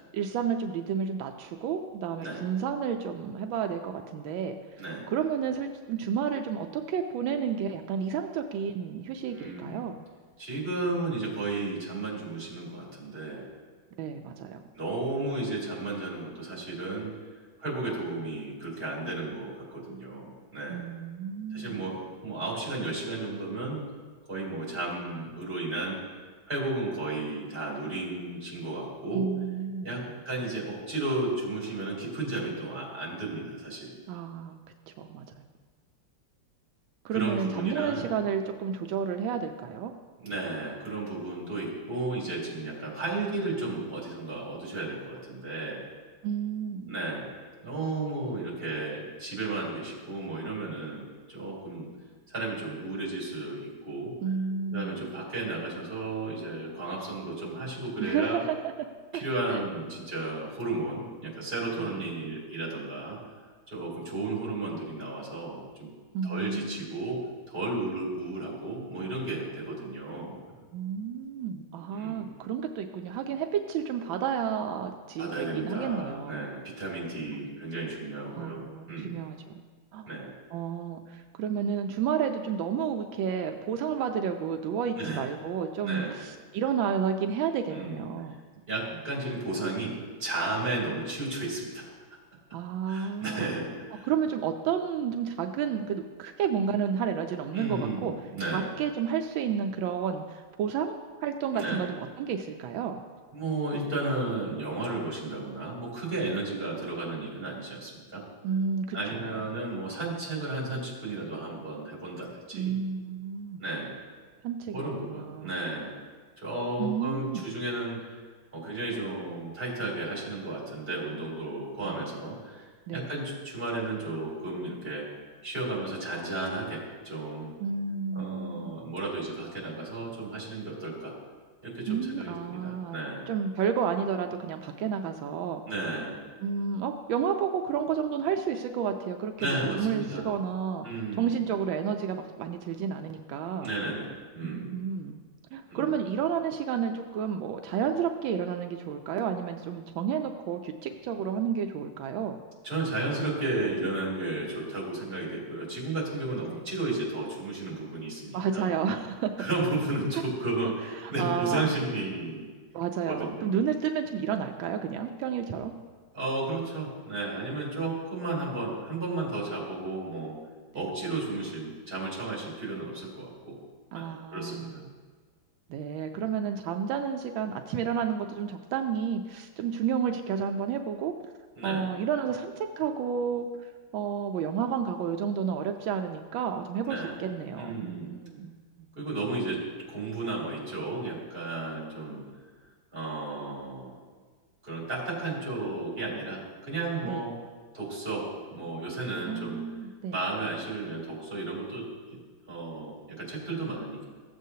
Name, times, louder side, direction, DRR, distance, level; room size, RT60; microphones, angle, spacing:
voice 1, 0.1-4.6 5.1-10.1 14.0-14.6 20.7-21.8 29.1-30.1 34.1-34.6 35.0-35.3 37.0-39.9 46.2-47.0 54.2-55.1 58.0-58.6 59.1-59.2 59.5-59.6 61.8-62.0 66.1-66.8 70.7-76.5 77.3-77.5 78.3-79.6 79.9-80.1 80.5-88.3 92.5-93.5 94.1-98.1 98.5-100.9 101.2-103.0 108.4-109.4 112.5-113.6 114.4-115.5 116.8-117.4 121.8-122.1 122.9-123.1 127.6-128.8 131.9-133.0 133.3-135.6 136.4-140.9 141.1-143.7 144.4-145.2 145.5-152.4 156.5-156.6 158.3-159.3 161.0-161.7 162.7-165.7 170.7-170.9 173.9-174.9 175.7-181.1 181.6-188.9 197.0-197.2 199.3-200.2, right 7 dB, 85° right, 5 dB, 1.3 m, -31 dB
voice 2, 9.3-9.9 10.4-13.5 14.7-17.1 17.6-20.8 21.5-23.8 24.3-26.0 26.5-29.3 29.8-33.9 37.1-38.2 40.2-45.8 46.9-47.3 47.6-51.9 52.3-54.1 54.7-58.4 59.1-63.2 63.7-65.9 66.2-67.2 67.5-70.4 71.9-72.3 75.2-79.2 80.1-80.3 84.9-85.3 85.8-86.2 87.7-88.1 88.7-91.9 92.9-94.1 97.5-98.7 101.5-101.9 103.3-108.2 108.9-112.7 113.6-113.9 114.7-115.9 116.4-118.2 118.5-122.7 122.9-125.1 125.4-127.5 128.1-131.2 131.6-133.3 135.7-136.2 139.4-140.3 140.8-141.4 143.6-144.7 145.7-145.9 152.6-158.7 159.4-162.5 163.1-163.5 166.1-170.4 170.7-173.6 173.9-174.7 181.6-181.9 186.9-187.2 187.6-188.1 188.9-189.6 189.9-192.2 192.9-193.9 194.6-197.4 197.7-199.6 200.1-201.9 202.5-204.0, right 2 dB, 30° right, -5 dB, 3.3 m, -33 dB
15.5 x 7.7 x 2.7 m, 1.5 s
omnidirectional pair, 2.1 m